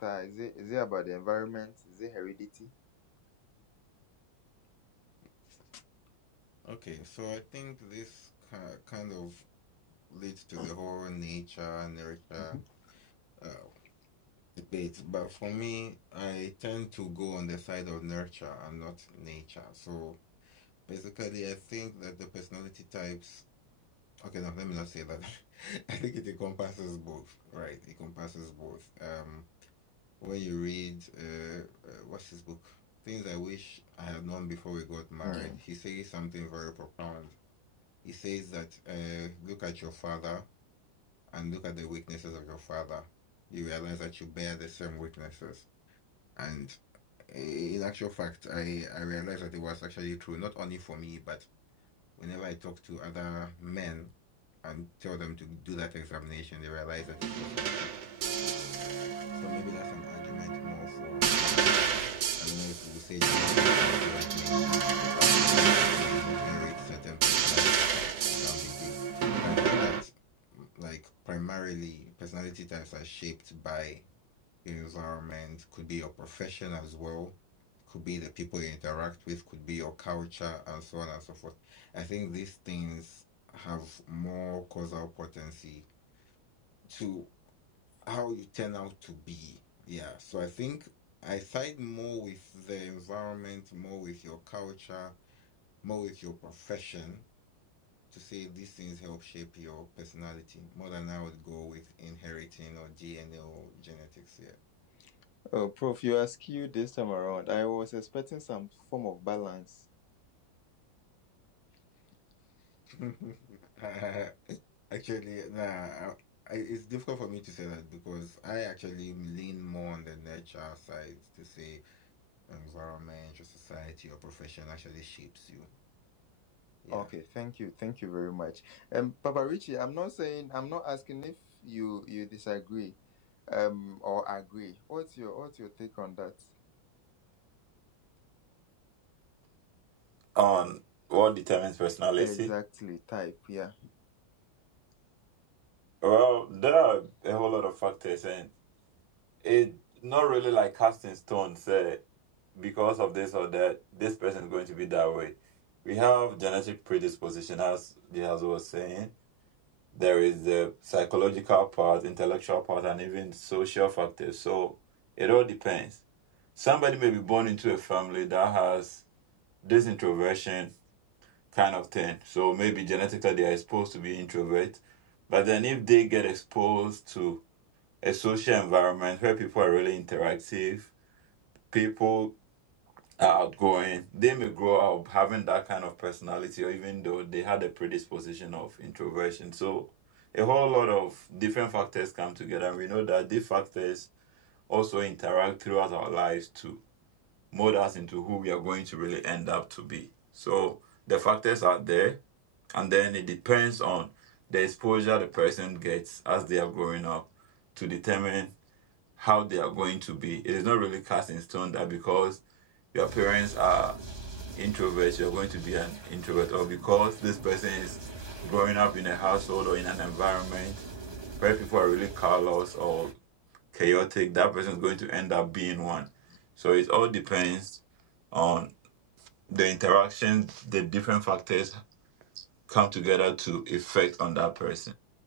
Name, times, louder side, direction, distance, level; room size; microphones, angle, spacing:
voice 1, 0.0-2.7 10.6-10.7 12.4-12.6 35.2-35.6 105.5-109.8 126.9-131.3 131.6-132.9 133.5-136.3 142.2-143.7 225.9-226.1, left 10 dB, 70° left, 1.2 m, -35 dB
voice 2, 6.6-9.4 10.1-12.6 12.9-13.1 13.4-13.7 14.6-20.2 20.4-23.4 24.2-29.4 30.2-32.8 33.0-37.3 38.0-40.5 41.3-43.1 43.5-46.0 46.4-46.8 47.3-51.4 52.2-54.1 54.6-57.9 59.3-61.3 62.4-70.1 70.5-74.0 74.6-77.3 77.9-83.2 83.5-85.8 86.9-87.3 88.1-89.6 89.9-90.9 91.2-95.4 95.8-97.2 98.1-104.6 112.9-114.6 114.9-116.2 116.5-122.0 122.5-125.7 126.8-127.1, left 7 dB, 85° left, 1.7 m, -41 dB
sound 1, 57.0-70.0, right 7 dB, 65° right, 1.1 m, -29 dB
voice 3, 140.4-140.8 141.1-142.5 146.0-148.5 149.4-152.0 152.6-155.3 155.9-159.1 160.0-164.7 165.2-165.9 166.6-169.0 169.6-170.7 171.5-174.8 175.3-177.4 178.0-180.8 181.7-182.3 183.2-189.9 190.3-194.1 194.7-196.8 197.5-200.1 200.4-200.8 201.1-202.2 202.7-204.1 204.5-207.2 207.8-208.5 209.2-212.4 212.9-214.0 214.6-218.0 218.4-220.8 221.4-223.1 223.7-226.1 226.6-227.7 228.3-228.7 229.5-231.8 232.4-234.9, right 11 dB, 85° right, 1.4 m, -28 dB
sound 2, 213.0-223.1, right 2 dB, 25° right, 0.6 m, -41 dB
4.0 x 2.5 x 2.4 m
omnidirectional pair, 2.2 m